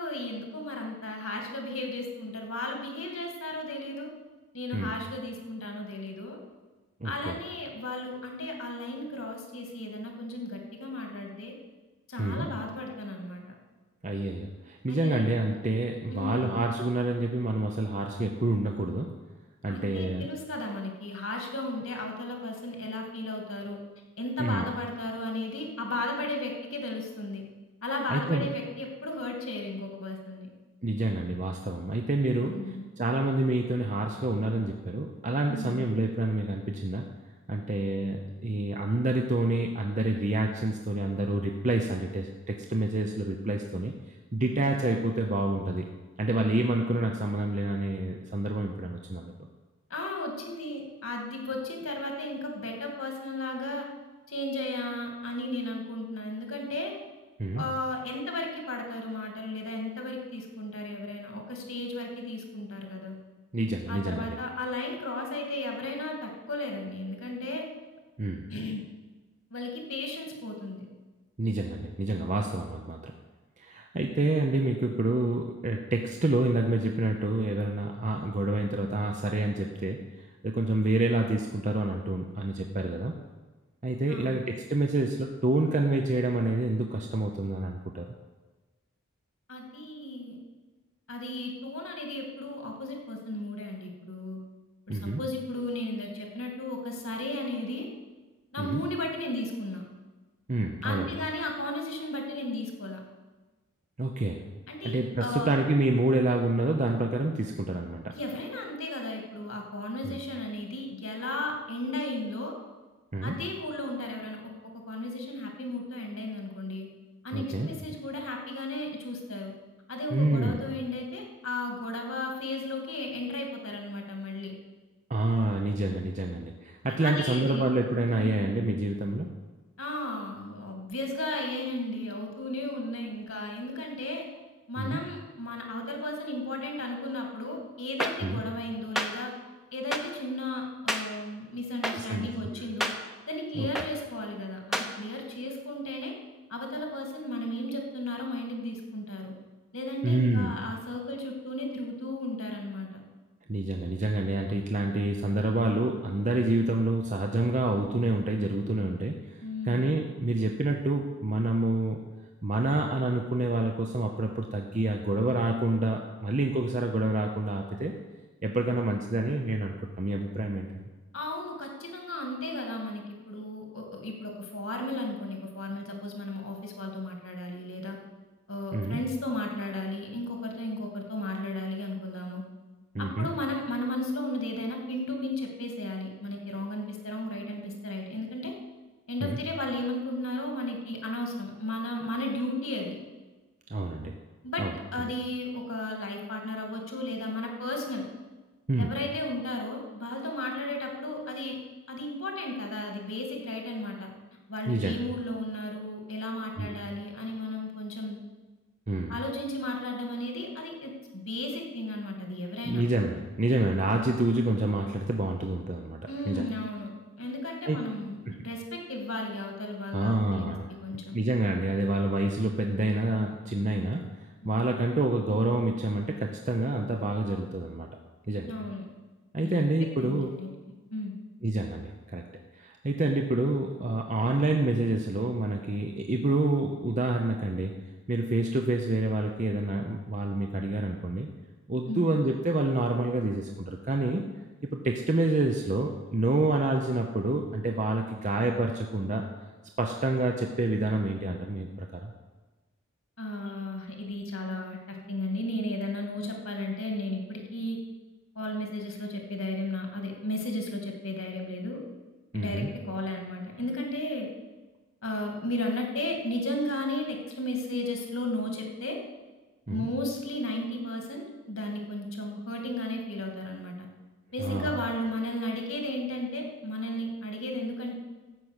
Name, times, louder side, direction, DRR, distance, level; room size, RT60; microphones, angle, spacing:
voice 1, 0.0-4.1 4.5-6.4 7.0-11.5 12.1-13.5 14.9-15.3 16.1-16.6 19.7-23.8 24.2-27.4 27.8-30.5 32.4-32.9 35.5-35.9 44.4-44.7 49.9-53.9 54.3-56.9 57.5-63.1 63.9-67.6 68.5-68.8 69.5-70.9 84.1-84.4 89.5-90.4 91.1-94.4 94.9-97.9 98.5-99.8 100.8-103.0 104.7-104.9 105.2-105.5 108.1-112.5 113.2-114.5 114.9-116.9 117.2-119.5 119.9-124.5 126.9-127.7 128.1-128.4 129.8-134.3 134.7-139.3 139.7-142.9 143.3-146.1 146.5-149.3 149.7-153.0 159.4-160.0 171.1-178.0 178.5-182.4 183.0-188.5 189.1-193.0 194.4-194.6 194.9-198.0 198.8-201.5 201.9-204.1 204.5-208.2 209.1-212.8 216.1-216.9 217.2-220.6 220.8-221.2 224.4-224.6 228.5-228.8 229.4-229.6 230.0-230.5 230.9-231.1 241.9-242.1 253.2-257.8 258.3-261.8 262.3-264.3 265.0-269.0 269.7-273.9 274.3-277.9, left 1 dB, 80° left, 3 dB, 2.4 m, -34 dB
voice 2, 7.0-7.4 12.2-12.5 14.0-19.1 19.6-20.3 24.4-24.6 28.1-28.5 30.8-37.1 37.5-43.9 44.3-45.9 46.2-49.3 57.4-57.6 63.5-64.4 68.2-68.5 71.4-73.1 73.6-83.1 83.8-88.1 94.9-95.2 98.6-98.8 100.5-101.2 104.0-104.5 104.8-108.1 110.0-110.2 113.1-113.4 117.3-117.7 120.1-120.6 125.1-129.4 134.8-135.0 138.2-138.4 141.9-142.7 143.5-143.7 150.0-150.5 153.5-159.4 159.6-162.0 162.4-167.9 168.4-170.9 178.7-179.0 182.9-183.3 189.2-189.4 193.7-194.1 194.6-194.7 198.7-198.9 204.6-205.0 206.6-206.8 208.9-209.2 212.6-216.0 216.3-216.4 217.7-217.8 218.3-218.4 219.9-220.7 221.1-224.1 224.4-227.9 228.3-228.5 229.3-230.3 231.4-232.2 232.6-237.8 238.1-241.3 241.7-244.2 244.7-249.2 249.8-252.1 262.3-262.7 269.7-269.9 274.4-274.8, right 2 dB, 35° right, 3 dB, 0.8 m, -28 dB
clap loop, 138.0-138.1 139.0-139.1 139.9-140.0 140.9-141.0 141.8-141.9 142.8-142.9 143.7-143.9 144.7-144.9, equal, ahead, 0.9 m, -28 dB
13.5 x 5.8 x 8.1 m, 1.2 s
head